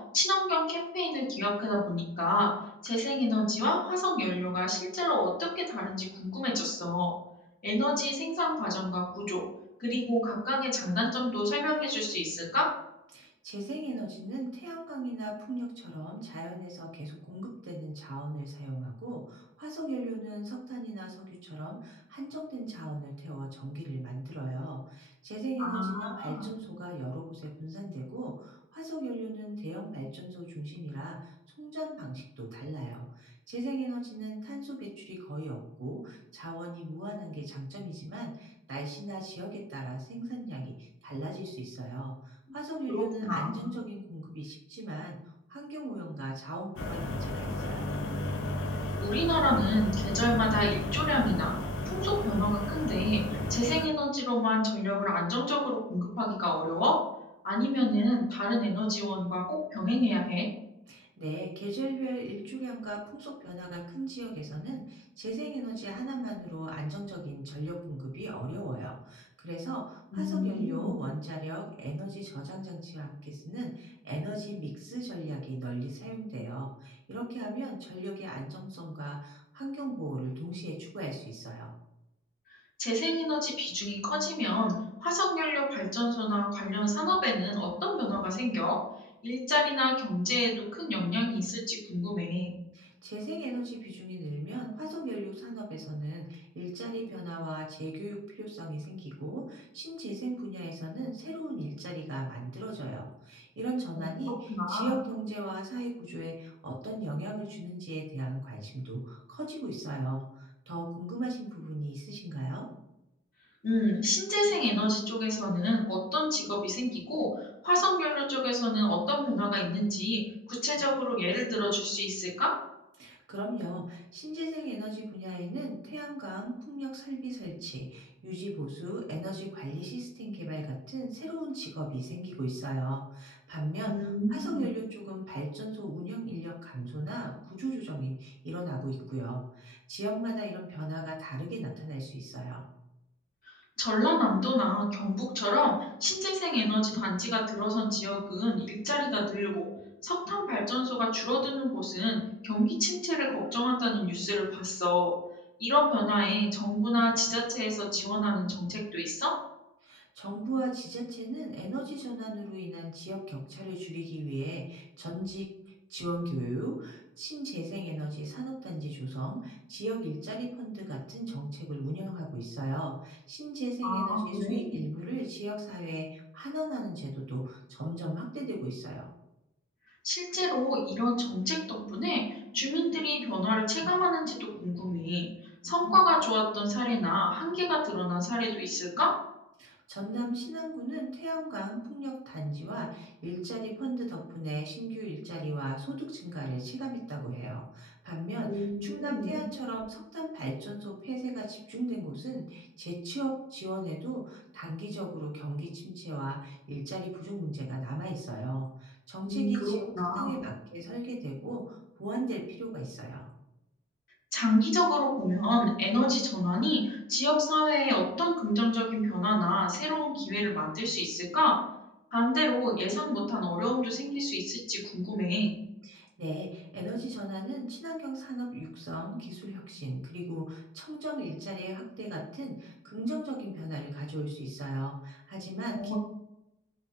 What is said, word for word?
친환경 캠페인을 기획하다 보니까 재생에너지와 화석 연료가 실제로 어떻게 다른지 궁금해졌어. 에너지 생산 과정과 구조, 그리고 각각의 장단점도 설명해 줄 수 있을까? 재생에너지는 태양광이나 풍력처럼 자연에서 계속 공급되는 자원을 사용하고, 화석연료는 석탄이나 석유처럼 한정된 자원을 태워 전기를 만들어요. 재생에너지는 아, 발전소가 여러 곳에 분산되고, 화석연료는 대형 발전소 중심이라 송전 방식도 달라요. 재생에너지는 탄소 배출이 거의 없고 자원이 무한한 게 장점이지만, 날씨나 지역에 따라 생산량이 달라질 수 있어요. 화석연료는 그렇구나. 안정적인 공급이 쉽지만, 환경오염과 자원 분배 문제가 있어요. 우리나라는 계절마다 일조량이나 풍속 변화가 큰데 재생에너지로만 전력을 안정적으로 공급하기가 어려워? 아니면은 다른 에너지원과 꼭 병행해야 해? 네, 계절별 일조량과 풍속 변화가 큰 지역에서는 재생에너지 하나만으로 안정적인 전력 공급이 어려워요. 그래서 화석연료, 음. 원자력, 에너지 저장 장치와 함께 쓰는 에너지 믹스 전략이 널리 사용돼요. 이렇게 하면 전력의 안정성과 환경 보호를 동시에 추구할 수 있어요. 재생에너지 비중이 커지면 화석연료 발전소나 관련 산업에는 어떤 변화가 생겨? 일자리나 경제에도 큰 영향이 있을지 궁금해. 재생에너지 비중이 늘면 화석연료 산업에서는 일자리 변화와 재교육 필요성이 생기고, 신재생 분야에서는 새로운 일자리가 만들어져요. 이런 전환이 그렇구나. 지역 경제와 사회 구조에 어떤 영향을 주는지에 대한 관심도 커지고 있어요. 더 궁금하신 부분이 있으신가요? 음, 신재생 에너지 쪽에서는 어떤 직업이 생기고 화석연료 쪽에서는 어떤 변화가 있는지 구체적으로 예를 들어 줄 수 있을까? 그럼요. 신재생 에너지 분야에는 태양광, 풍력 설비 설치, 유지 보수, 에너지 관리 시스템 개발 같은 새로운 직업이 생기고 있어요. 반면 화석 음. 연료 쪽은 발전소 운영 인력 감소나 구조 조정이 일어나고 있고요. 지역마다 이런 변화가 다르게 나타날 수 있어요. 전라남도나 경북처럼 신재생 에너지 단지가 들어선 지역은 일자리가 늘고 석탄 발전소가 줄어드는 곳은 경기 침체를 걱정한다는 뉴스를 봤어. 이런 변화에 정부나 지자체에서 지원하는 정책도 있어? 정부와 지자체는 에너지 전환으로 인한 지역 격차를 줄이기 위해 전직 지원 교육, 신재생에너지 산업단지 조성, 지역 일자리 펀드 같은 정책을 운영하고 있어요. 아, 신재생에너지 수익 그래. 일부를 지역사회에 환원하는 제도도 점점 확대되고 있어요. 실제로 이런 정책 덕분에 주민들이 변화를 체감하는지도 궁금해. 성과가 좋았던 사례나 한계가 드러난 사례도 있을까? 전남 신안군은 태양광 풍력 단지와 일자리 펀드 덕분에 신규 일자리와 소득 증가를 체감했다고 해요. 반면 충남 오. 태안처럼 석탄 발전소 폐쇄가 집중된 곳은 재취업 지원에도 단기적으로 경기 침체와 일자리 부족 문제가 남아 있어요. 음, 정책이 지역 그렇구나. 특성에 맞게 설계되고 보완될 필요가 있어요. 장기적으로 보면 에너지 전환이 지역 사회에 어떤 긍정적인 변화나 새로운 기회를 만들 수 있을까? 반대로 예상 못한 어려움도 생길 수 있을지 궁금해. 네, 에너지 전환은 친환경 산업 육성, 기술 혁신, 그리고 청정 일자리의 확대 같은 긍정적인 변화를 가져올 수 있어요. 하지만 기- 어,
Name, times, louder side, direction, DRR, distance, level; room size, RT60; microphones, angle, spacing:
voice 1, 0.1-2.5 2.8-7.1 7.6-9.4 9.8-12.7 25.6-26.5 42.9-43.7 49.0-51.5 51.8-57.0 57.4-60.4 70.1-70.9 82.8-88.8 89.2-92.5 103.9-104.0 104.5-105.0 113.6-117.3 117.6-120.2 120.5-122.5 133.8-134.7 143.8-149.7 150.0-155.1 155.6-159.3 173.8-174.8 180.0-185.3 185.6-189.1 198.5-199.4 209.3-210.3 214.3-221.5 222.1-225.5 235.7-235.9, left 1 dB, 50° left, -5 dB, 1.1 m, -29 dB
voice 2, 13.1-47.9 60.9-81.7 92.7-112.7 123.0-142.6 159.8-179.1 189.6-209.9 210.1-213.3 225.8-235.9, right 1 dB, 80° right, -1 dB, 0.5 m, -38 dB
sound 1, 46.8-53.9, left 1 dB, 80° left, 0.4 m, -33 dB
2.8 x 2.3 x 2.7 m, 0.85 s
head